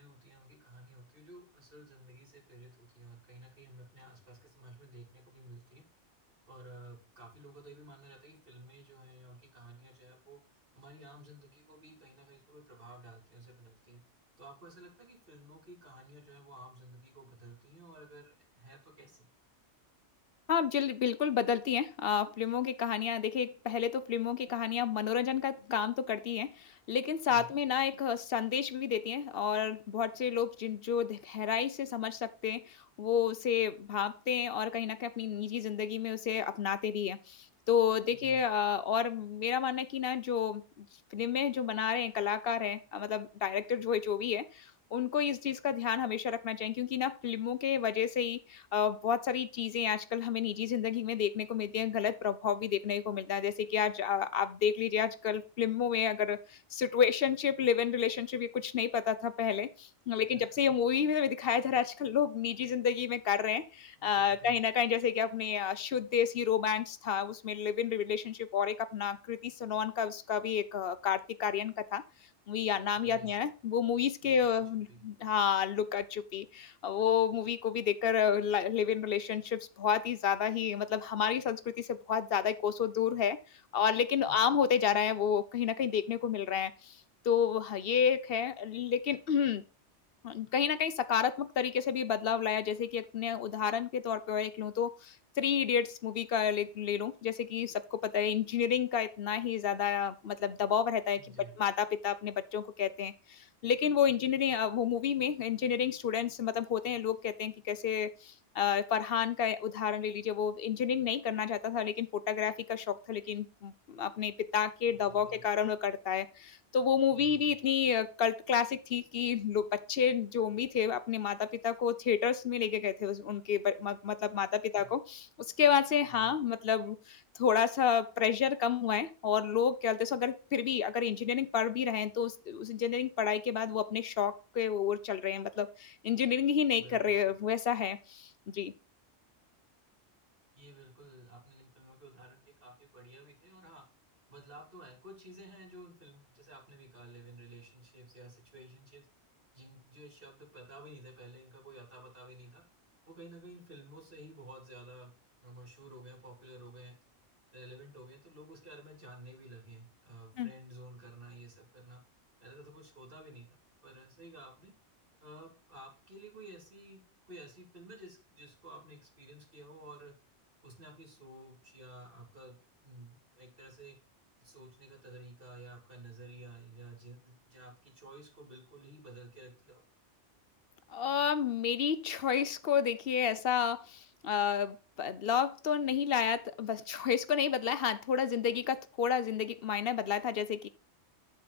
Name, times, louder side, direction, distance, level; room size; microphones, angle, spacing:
voice 1, 0.0-5.8 6.5-10.4 10.8-14.0 14.4-19.3 27.3-27.6 38.1-38.4 60.3-60.7 64.0-64.6 72.9-73.3 74.2-74.6 74.9-75.0 84.3-84.4 101.2-101.6 114.8-115.4 117.1-117.5 124.8-124.9 126.1-126.3 136.7-137.3 140.5-143.8 144.3-149.1 149.5-152.6 153.1-155.1 155.4-156.9 157.5-162.0 162.4-163.6 163.8-164.7 165.2-170.1 170.6-172.6 172.8-174.0 174.4-179.8, right 1 dB, 50° right, 2.9 m, -52 dB
voice 2, 20.5-37.4 37.7-40.8 41.1-72.0 72.5-83.4 83.7-87.0 87.2-89.6 90.2-125.3 125.6-138.7 160.4-160.5 180.9-190.7, left 8 dB, 60° left, 0.8 m, -30 dB
11.0 x 4.3 x 3.9 m
omnidirectional pair, 1.2 m